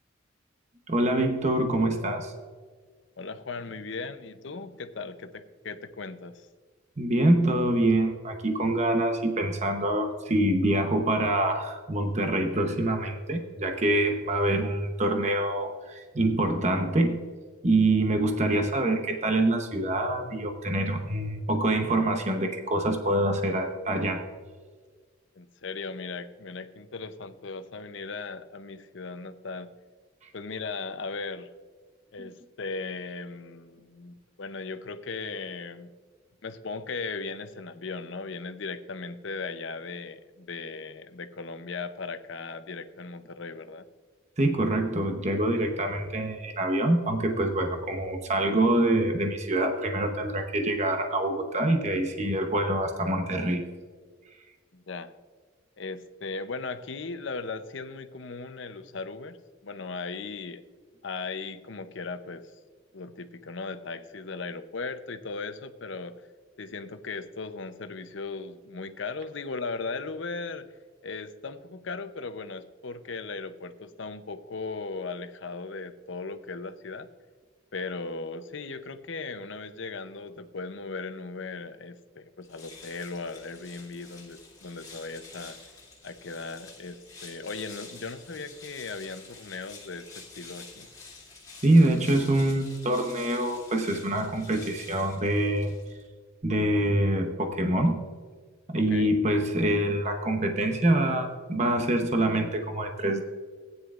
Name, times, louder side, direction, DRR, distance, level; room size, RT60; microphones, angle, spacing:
voice 1, 0.9-2.3 7.0-17.2 17.6-24.2 44.4-53.6 91.6-95.7 96.4-98.0 98.7-103.2, right 1 dB, 35° right, 4 dB, 0.9 m, -25 dB
voice 2, 3.2-6.5 25.4-29.7 30.3-31.5 32.1-35.9 36.4-43.9 54.7-55.1 55.8-59.4 59.6-60.6 61.0-62.5 62.9-66.2 66.6-70.7 71.0-77.1 77.7-85.6 86.0-90.9 98.8-99.2, left 4 dB, 65° left, 10 dB, 0.7 m, -37 dB
sound 1, 82.4-96.1, left 4 dB, 20° left, 2.3 m, -48 dB
16.0 x 9.8 x 2.5 m, 1.5 s
head